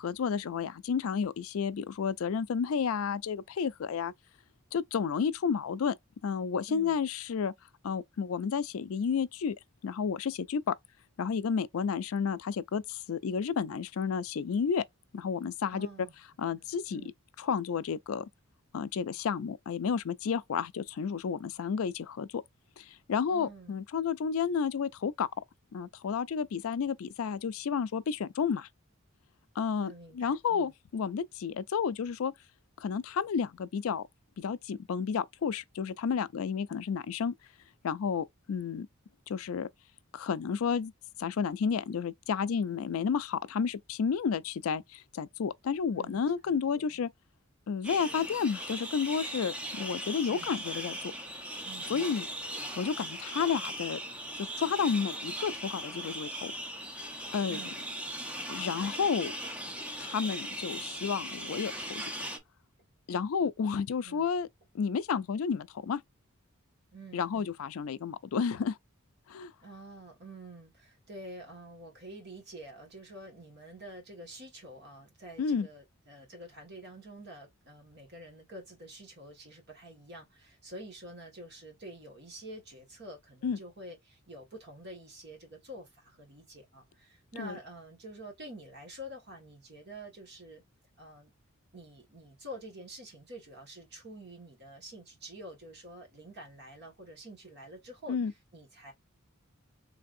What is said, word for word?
合作的时候呀，经常有一些，比如说责任分配呀，这个配合呀，就总容易出矛盾。嗯，我现嗯在是，呃，我们在写一个音乐剧，然后我是写剧本儿，然后一个美国男生呢，他写歌词，一个日本男生呢写音乐，然后我们仨就是嗯呃自己创作这个呃这个项目啊，也没有什么接活儿啊，就纯属是我们三个一起合作。然后，嗯嗯，创作中间呢就会投稿，嗯、投到这个比赛那个比赛啊，就希望说被选中嘛。嗯，嗯，明白，然后嗯我们的节奏就是说，可能他们两个比较比较紧绷，比较 push，就是他们两个因为可能是男生，然后嗯，就是可能说咱说难听点，就是家境没没那么好，他们是拼命的去在在做，但是我呢，更多就是呃为爱发电嘛，就是更多是我觉得有感觉的在做，所以我就感觉他俩的就抓到每一个投稿的机会就会投，呃，嗯然后他们就希望我也投几个，然后我就嗯说你们想投就你们投嘛，然嗯。后就发生了一个矛盾。哦，嗯，对，嗯，我可以理解，呃，就是说你们的这个需求啊，在这嗯，个呃这个团队当中的呃每个人的各自的需求其实不太一样，所以说呢，就是对有一些决策可能嗯，就会有不同的一些这个做法和理解啊。那对，嗯、呃就是说对你来说的话，你觉得就是呃你你做这件事情最主要是出于你的兴趣，只有就是说灵感来了或者兴趣来了之后，嗯。你才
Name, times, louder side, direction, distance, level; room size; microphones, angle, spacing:
voice 1, 0.0-4.1 4.7-6.0 6.2-7.5 7.8-9.6 9.8-10.8 11.2-14.8 15.1-15.9 16.4-17.0 17.4-18.2 18.7-22.4 22.8-25.3 25.7-28.7 29.6-32.3 32.8-34.0 34.4-37.3 37.8-38.9 39.3-39.7 40.1-40.9 41.2-47.1 47.7-51.0 51.9-52.3 52.8-54.0 54.4-56.5 57.3-57.6 58.5-59.4 60.0-62.1 63.1-64.5 64.7-66.0 67.1-68.8 69.3-69.5 75.4-75.7 83.4-83.6 87.4-87.6 98.1-98.3, left 6 dB, 80° left, 0.4 m, -31 dB
voice 2, 6.7-7.0 15.7-16.1 16.6-17.1 23.3-23.8 29.8-30.7 45.9-47.0 50.2-50.5 51.6-52.1 57.5-57.8 64.0-64.3 66.9-67.6 69.6-90.6 91.0-91.3 91.7-98.2 98.5-98.9, right 1 dB, 55° right, 1.7 m, -48 dB
sound 1, 47.8-62.4, right 1 dB, 5° right, 0.7 m, -39 dB
3.4 x 3.4 x 2.6 m
head